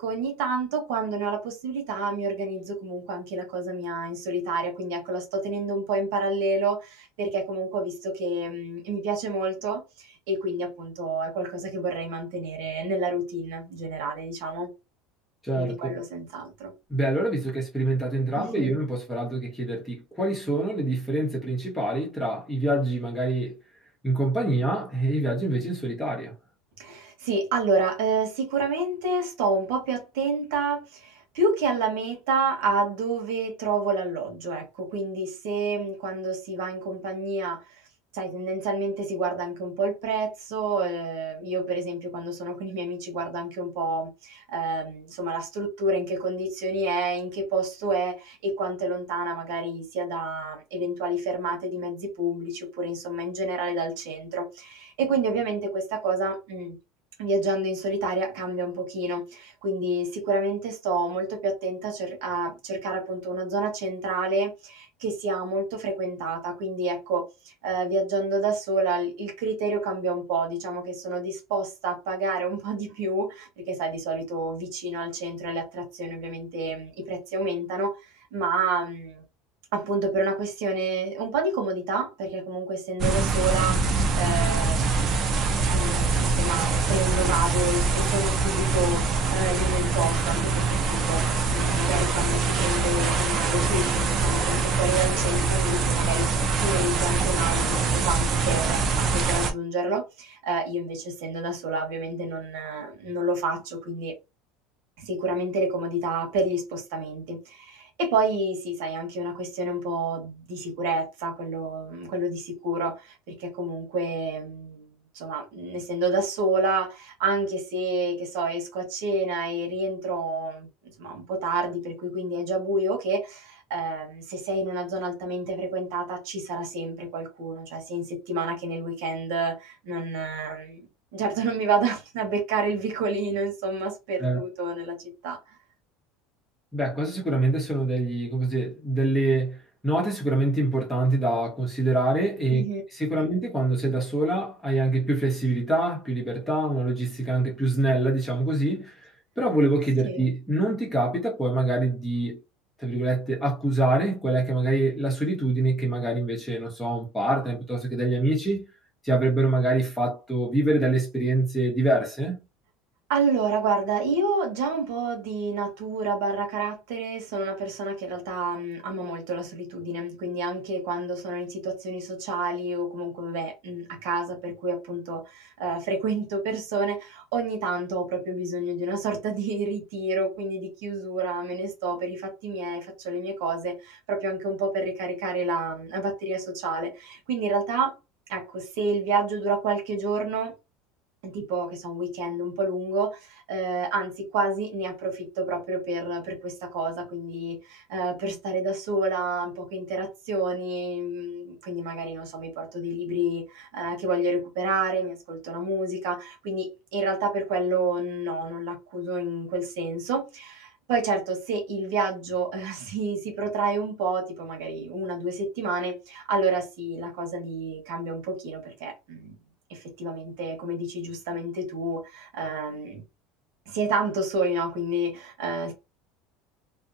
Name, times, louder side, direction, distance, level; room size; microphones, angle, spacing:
voice 1, 0.0-14.7 15.6-16.7 18.4-18.7 26.8-37.6 38.1-56.8 57.2-78.0 78.3-79.2 79.7-85.1 85.7-91.2 91.5-104.1 105.0-114.9 115.1-120.7 121.0-130.9 131.1-135.4 142.5-142.8 143.1-143.2 150.0-150.2 163.1-187.9 188.3-190.5 191.2-219.4 219.7-223.0 223.7-225.7, right 2 dB, 75° right, 1.0 m, -29 dB
voice 2, 15.4-15.9 16.9-23.5 24.0-26.3 134.2-134.4 136.7-139.6 139.8-142.6 142.9-148.9 149.4-152.4 152.8-158.6 159.0-162.4, right 2 dB, 5° left, 1.0 m, -25 dB
sound 1, 83.0-99.5, right 4 dB, 35° right, 0.5 m, -24 dB
2.5 x 2.2 x 2.6 m
cardioid pair, 150°, 0 cm